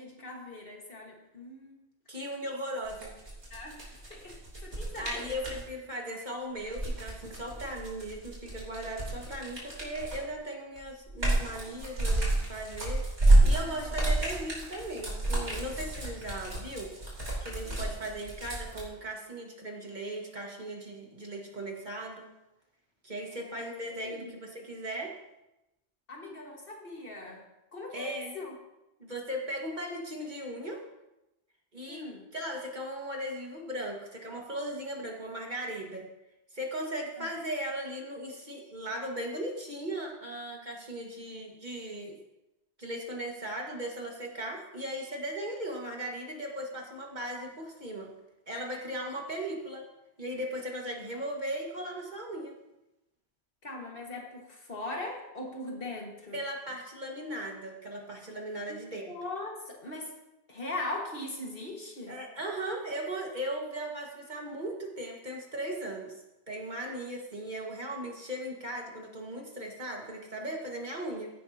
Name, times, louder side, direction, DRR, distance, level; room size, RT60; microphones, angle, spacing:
voice 1, 0.0-1.8 3.5-5.4 13.6-13.9 17.6-17.9 23.4-23.6 23.9-24.3 26.1-27.4 27.7-28.5 31.9-32.2 37.2-37.3 53.6-56.4 58.7-60.1 60.5-62.2, left 2 dB, 55° left, 0 dB, 2.0 m, -40 dB
voice 2, 2.1-3.1 5.0-16.9 17.4-22.3 23.0-25.1 27.9-28.3 29.0-30.8 31.7-32.0 32.3-36.1 36.5-42.2 42.8-48.1 48.5-49.8 50.2-52.5 56.3-59.1 62.1-66.2 66.5-71.3, right 1 dB, 40° right, -1 dB, 2.0 m, -37 dB
sound 1, 2.8-5.6 6.6-10.3 10.8-18.8, right 2 dB, 90° right, 3.9 m, -29 dB
16.0 x 10.5 x 2.9 m, 0.94 s
omnidirectional pair, 1.1 m